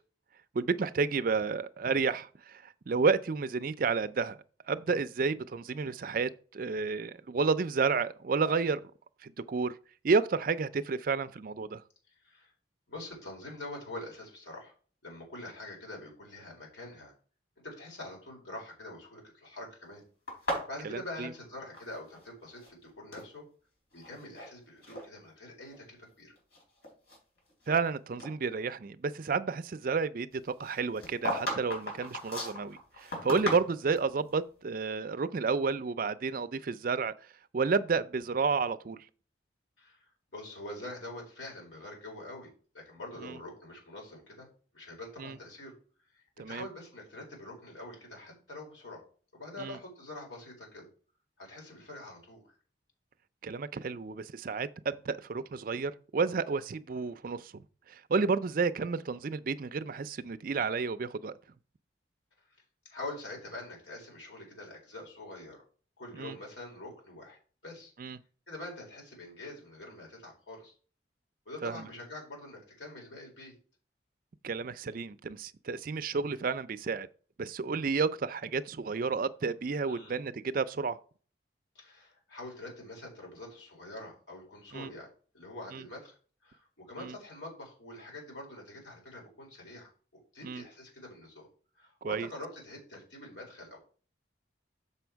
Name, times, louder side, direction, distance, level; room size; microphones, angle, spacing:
voice 1, 0.5-4.4 4.7-8.9 9.2-9.7 10.0-11.8 20.8-21.3 27.7-37.1 37.5-39.0 43.2-43.3 45.2-45.4 46.4-46.7 49.6-49.8 53.4-57.5 57.9-61.3 66.2-66.4 68.0-68.2 71.6-71.9 74.4-77.1 77.4-81.0 84.7-84.9 85.7-85.8 87.0-87.1 90.4-90.6 92.0-92.3, right 4 dB, 45° right, 0.4 m, -31 dB
voice 2, 12.1-12.5 12.9-14.7 15.0-17.1 17.6-20.0 20.7-23.5 23.9-26.3 39.8-42.5 42.7-44.5 44.7-45.7 46.1-49.0 49.3-50.9 51.4-52.6 62.9-65.6 66.0-67.9 68.5-70.7 71.5-73.5 79.9-80.2 81.7-85.1 85.3-89.9 90.3-91.5 91.8-93.8, left 1 dB, 80° left, 4.1 m, -45 dB
sound 1, 20.3-22.3 22.5-23.3 23.9-24.5 24.8-25.1 25.7-25.8 26.4-27.9 28.2-28.3 30.6-34.1, equal, 60° left, 4.2 m, -37 dB
7.1 x 5.6 x 4.6 m
head